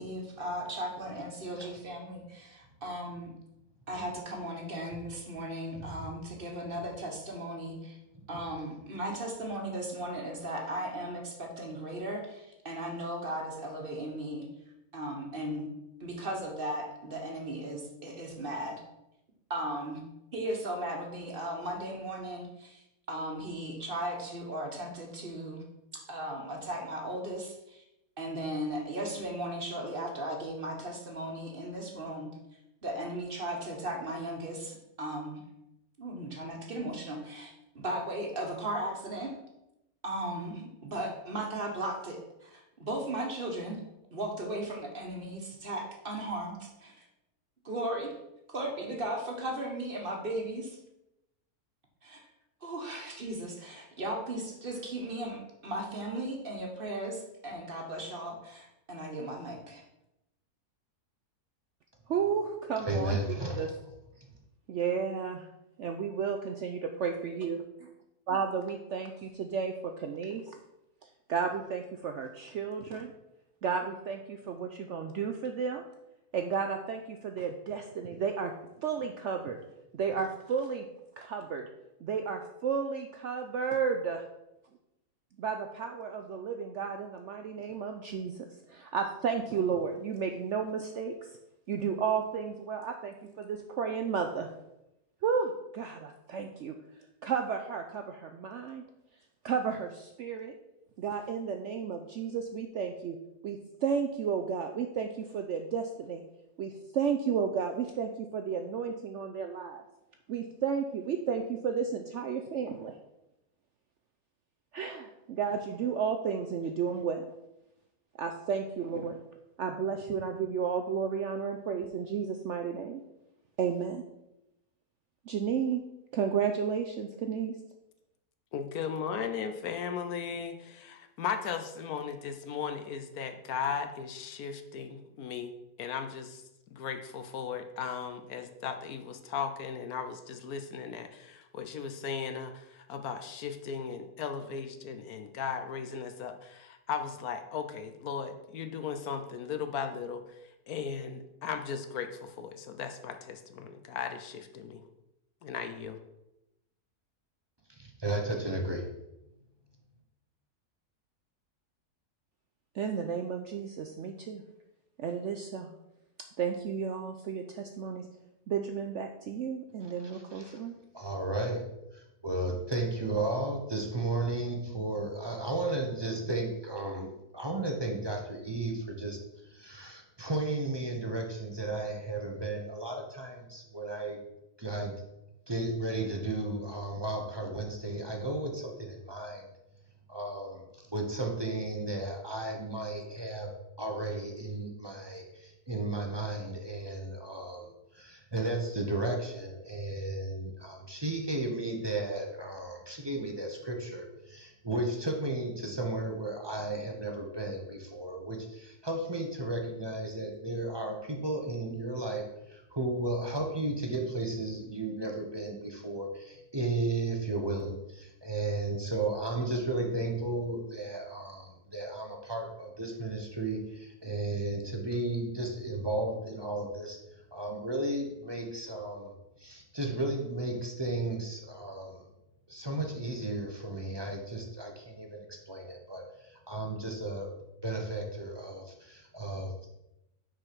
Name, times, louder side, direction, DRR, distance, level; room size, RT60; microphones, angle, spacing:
voice 1, 0.0-3.3 3.9-8.0 8.3-14.4 14.9-15.7 16.0-18.8 19.5-20.0 20.3-25.6 26.1-27.8 28.2-32.3 32.8-35.4 36.0-39.3 40.0-43.8 44.1-47.0 47.6-48.1 48.5-50.8 52.0-52.2 52.6-59.8, right 1 dB, 40° right, 1 dB, 1.5 m, -36 dB
voice 2, 62.1-63.2 63.6-63.7 64.7-65.5 65.8-67.6 68.3-70.6 71.0-73.1 73.6-75.8 76.3-78.5 78.8-79.6 79.9-80.9 81.2-81.7 82.0-84.2 85.4-91.4 91.7-94.5 95.2-98.8 99.4-100.6 101.0-103.2 103.4-106.2 106.6-109.8 110.3-113.0 114.7-117.2 118.2-119.2 119.6-123.0 123.6-124.0 125.2-125.8 126.1-127.6 162.7-164.4 165.0-165.7 166.4-168.1 168.5-170.8, right 6 dB, 65° right, 5 dB, 0.8 m, -33 dB
voice 3, 62.9-63.7 157.7-158.9 170.4-170.6 170.9-171.6 171.9-179.2 179.5-184.2 184.6-184.9 185.5-189.5 190.1-193.5 193.8-227.0 227.3-229.1 229.4-232.1 232.5-237.4 237.6-239.7, right 2 dB, 20° right, 2 dB, 0.8 m, -34 dB
voice 4, 128.5-135.5 135.8-136.4 136.7-154.8 155.4-156.0, left 7 dB, 75° left, 8 dB, 1.2 m, -37 dB
6.2 x 5.0 x 6.0 m, 0.88 s
omnidirectional pair, 1.6 m